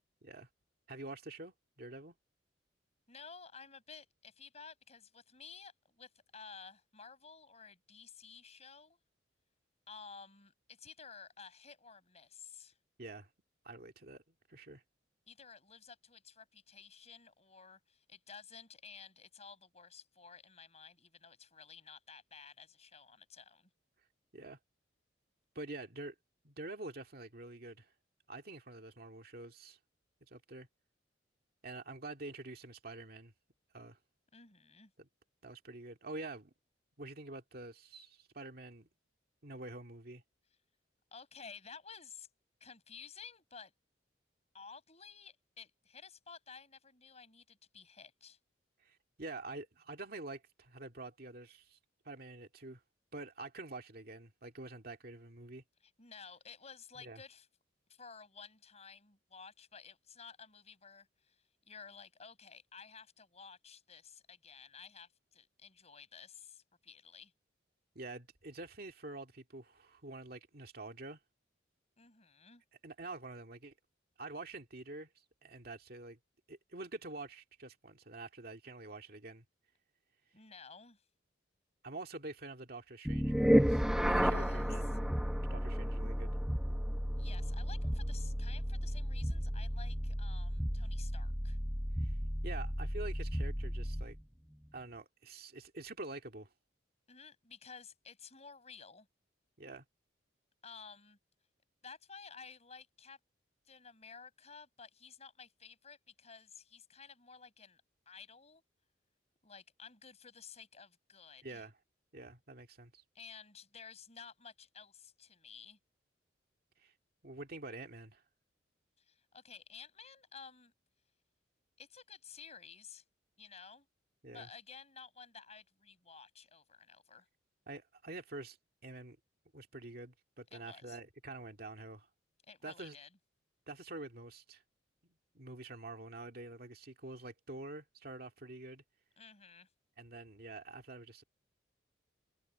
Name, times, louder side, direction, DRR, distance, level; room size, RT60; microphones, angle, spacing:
voice 1, 0.9-2.1 13.0-13.3 13.6-14.2 14.5-14.8 24.3-24.6 25.6-26.1 26.4-27.9 28.3-29.8 30.3-30.7 31.6-33.3 33.7-34.0 35.0-35.1 35.4-36.5 37.0-38.9 39.4-40.2 48.8-51.8 52.0-52.8 53.1-55.6 57.0-57.2 68.0-71.2 72.8-73.7 74.2-76.2 76.5-79.4 81.8-85.1 85.5-86.4 92.0-92.1 92.4-94.2 94.7-96.5 99.6-99.8 111.4-111.7 112.1-113.0 116.8-116.9 117.2-118.2 124.2-124.5 127.7-128.6 128.8-129.2 129.5-132.1 132.6-133.0 133.7-134.6 135.3-138.8 140.0-141.2, right 2 dB, 55° right, 2.2 m, -47 dB
voice 2, 3.1-9.0 9.9-12.8 15.3-23.7 34.3-34.9 41.1-42.3 42.6-43.7 44.5-48.4 55.8-57.5 57.9-67.3 72.0-72.6 80.3-81.0 84.2-85.0 87.2-91.6 97.1-99.1 100.6-101.2 101.8-103.2 103.7-108.6 109.4-111.6 113.1-115.8 119.0-120.7 121.8-123.0 123.4-123.9 124.3-127.3 130.5-131.0 132.5-133.1 139.2-139.7, left 6 dB, 35° left, 7.0 m, -54 dB
sound 1, 83.0-94.2, equal, 5° right, 0.9 m, -33 dB
open air
head